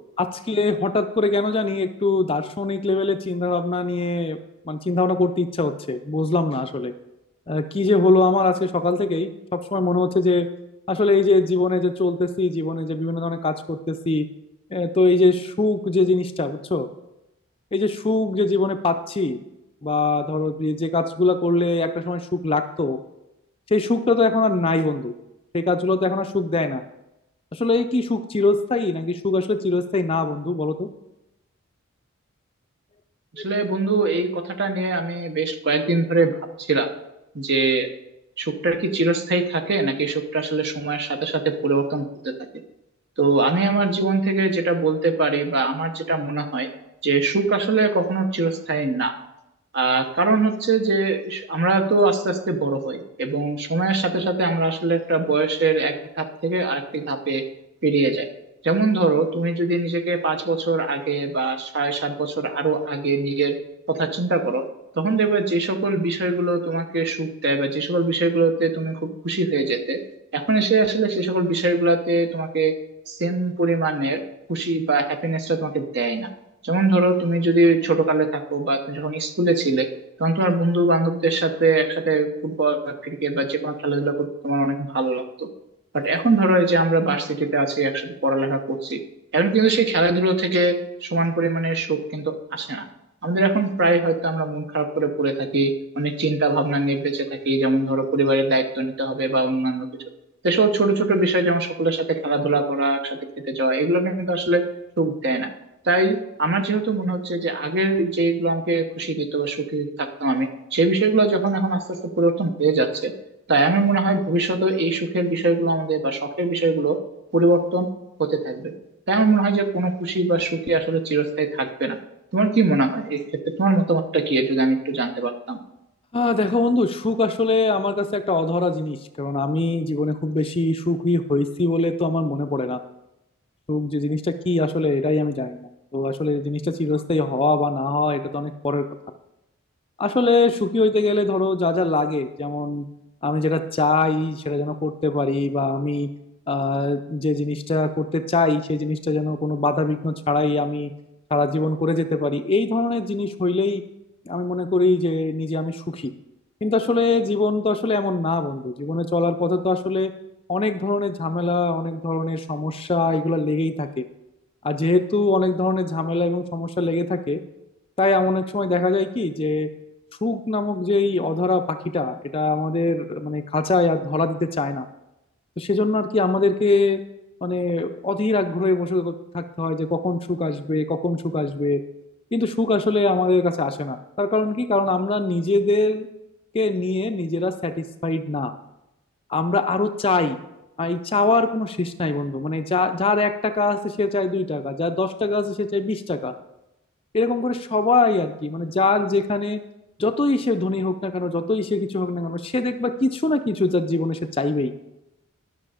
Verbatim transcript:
আজকে হঠাৎ করে কেন জানি একটু দার্শনিক লেভেলের চিন্তা ভাবনা নিয়ে মানে চিন্তা ভাবনা করতে ইচ্ছা হচ্ছে, বুঝলাম না আসলে আহ, কি যে হলো আমার আজকে সকাল থেকেই সবসময় মনে হচ্ছে যে আসলে এই যে জীবনে যে চলতেছি, জীবনে যে বিভিন্ন ধরনের কাজ করতেছি, আহ, তো এই যে সুখ যে জিনিসটা বুঝছো, এই যে সুখ যে জীবনে পাচ্ছি, বা ধরো যে যে কাজগুলো করলে একটা সময় সুখ লাগতো, সেই সুখটা তো এখন আর নাই বন্ধু। সেই কাজগুলো তো এখন আর সুখ দেয় না। আসলে এই কি সুখ চিরস্থায়ী নাকি সুখ আসলে চিরস্থায়ী না বন্ধু, বলো তো? আসলে বন্ধু, এই কথাটা নিয়ে আমি বেশ কয়েকদিন ধরে ভাবছিলাম যে সুখটা কি চিরস্থায়ী থাকে নাকি সুখটা আসলে সময়ের সাথে সাথে পরিবর্তন হতে থাকে। তো আমি আমার জীবন থেকে যেটা বলতে পারি বা আমার যেটা মনে হয় যে সুখ আসলে কখনো চিরস্থায়ী না। আহ কারণ হচ্ছে যে আমরা তো আস্তে আস্তে বড় হই এবং সময়ের সাথে সাথে আমরা আসলে একটা বয়সের এক ধাপ থেকে আরেকটি ধাপে পেরিয়ে যাই। যেমন ধরো, তুমি যদি নিজেকে পাঁচ বছর আগে বা ছয় সাত বছর আরো আগে নিজের কথা চিন্তা করো, তখন দেখবে যে সকল বিষয়গুলো তোমাকে সুখ দেয় বা যে সকল বিষয়গুলোতে তুমি খুব খুশি হয়ে যেতে, এখন এসে আসলে সে সকল বিষয়গুলোতে তোমাকে সেম পরিমাণের খুশি বা হ্যাপিনেসটা তোমাকে দেয় না। যেমন ধরো, তুমি যদি ছোটকালে থাকো বা তুমি যখন স্কুলে ছিলে, তখন তোমার বন্ধু বান্ধবদের সাথে একসাথে ফুটবল বা ক্রিকেট বা যে কোনো খেলাধুলা করতে তোমার অনেক ভালো লাগতো। বাট এখন ধরো এই যে আমরা ভার্সিটিতে আছি, একসাথে পড়ালেখা করছি, এখন কিন্তু সেই খেলাধুলো থেকে সমান পরিমাণে সুখ কিন্তু আসে না। আমাদের এখন প্রায় হয়তো আমরা মন খারাপ করে পড়ে থাকি, অনেক চিন্তা ভাবনা নিয়ে বেঁচে থাকি, যেমন ধরো পরিবারের দায়িত্ব নিতে হবে বা অন্যান্য কিছু। এসব ছোট ছোট বিষয় যেমন সকলের সাথে খেলাধুলা করা, একসাথে খেতে যাওয়া, এগুলো নিয়ে কিন্তু আসলে সুখ দেয় না। তাই আমার যেহেতু মনে হচ্ছে যে আগের যেগুলো আমাকে খুশি দিত বা সুখী থাকতাম আমি, সেই বিষয়গুলো যখন এখন আস্তে আস্তে পরিবর্তন হয়ে যাচ্ছে, তাই আমার মনে হয় ভবিষ্যতে এই সুখের বিষয়গুলো আমাদের বা শখের বিষয়গুলো পরিবর্তন হতে থাকবে। তাই আমার মনে হয় যে কোনো খুশি বা সুখী আসলে চিরস্থায়ী থাকবে না। তোমার কি মনে হয় এই ক্ষেত্রে? তোমার মতামতটা কি, যদি আমি একটু জানতে পারতাম। আহ দেখো বন্ধু, সুখ আসলে আমার কাছে একটা অধরা জিনিস, কারণ আমি জীবনে খুব বেশি সুখী হয়েছি বলে তো আমার মনে পড়ে না। সুখ যে জিনিসটা কি আসলে এটাই আমি জানি না। তো আসলে জিনিসটা চিরস্থায়ী হওয়া বা না হওয়া এটা তো অনেক পরের কথা। আসলে সুখী হইতে গেলে ধরো যা যা লাগে, যেমন আমি যেটা চাই সেটা যেন করতে পারি, বা আমি আহ, যে জিনিসটা করতে চাই সেই জিনিসটা যেন কোনো বাধা বিঘ্ন ছাড়াই আমি সারা জীবন করে যেতে পারি, এই ধরনের জিনিস হইলেই আমি মনে করি যে নিজে আমি সুখী। কিন্তু আসলে জীবন তো আসলে এমন না বন্ধু। জীবনে চলার পথে তো আসলে অনেক ধরনের ঝামেলা, অনেক ধরনের সমস্যা এগুলো লেগেই থাকে। আর যেহেতু অনেক ধরনের ঝামেলা এবং সমস্যা লেগে থাকে, তাই এমন এক সময় দেখা যায় কি যে সুখ নামক যে এই অধরা পাখিটা, এটা আমাদের মানে খাঁচায় আর ধরা দিতে চায় না। তো সেজন্য আর কি আমাদেরকে মানে অধীর আগ্রহে বসে থাকতে হয় যে কখন সুখ আসবে, কখন সুখ আসবে। কিন্তু সুখ আসলে আমাদের কাছে আসে না। তার কারণ কি? কারণ আমরা নিজেদেরকে নিয়ে নিজেরা স্যাটিসফাইড না। আমরা আরো চাই। আর এই চাওয়ার কোনো শেষ নাই বন্ধু। মানে যা যার এক টাকা আছে সে চায় দুই টাকা, যার দশ টাকা আছে সে চায় বিশ টাকা। এরকম করে সবাই আর কি, মানে যার যেখানে যতই সে ধনী হোক না কেন, যতই সে কিছু হোক না কেন, সে দেখবা কিছু না কিছু তার জীবনে সে চাইবেই।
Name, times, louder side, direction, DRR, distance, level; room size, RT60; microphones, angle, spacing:
voice 1, 0.2-4.4 4.6-6.9 7.5-10.5 10.9-14.3 14.7-16.9 17.7-19.4 19.8-23.0 23.7-25.1 25.5-26.8 27.5-30.9 33.4-33.5 126.1-132.8 133.7-138.8 140.0-142.9 143.2-146.1 146.5-150.9 151.3-153.8 154.3-156.1 156.6-160.1 160.5-164.0 164.6-167.4 168.0-169.7 170.2-174.9 175.6-177.0 177.4-181.8 182.3-186.1 186.5-188.5 189.3-190.4 190.8-196.3 197.1-199.6 200.0-204.7, left 3 dB, 25° left, 9 dB, 0.5 m, -22 dB
voice 2, 33.3-36.9 37.3-37.9 38.4-42.3 43.2-46.7 47.0-49.1 49.7-57.4 57.8-58.3 58.6-63.5 63.9-64.6 65.0-70.0 70.3-72.7 73.1-74.2 74.5-76.3 76.6-79.9 80.2-85.5 85.9-89.0 89.3-90.8 91.0-92.8 93.2-99.9 100.4-103.2 103.5-104.6 105.0-105.5 105.8-113.1 113.5-117.0 117.3-117.9 118.2-118.7 119.1-122.0 122.3-123.2 123.4-125.6, right 3 dB, 50° right, 7 dB, 0.9 m, -22 dB
11.5 x 6.5 x 4.9 m, 0.90 s
head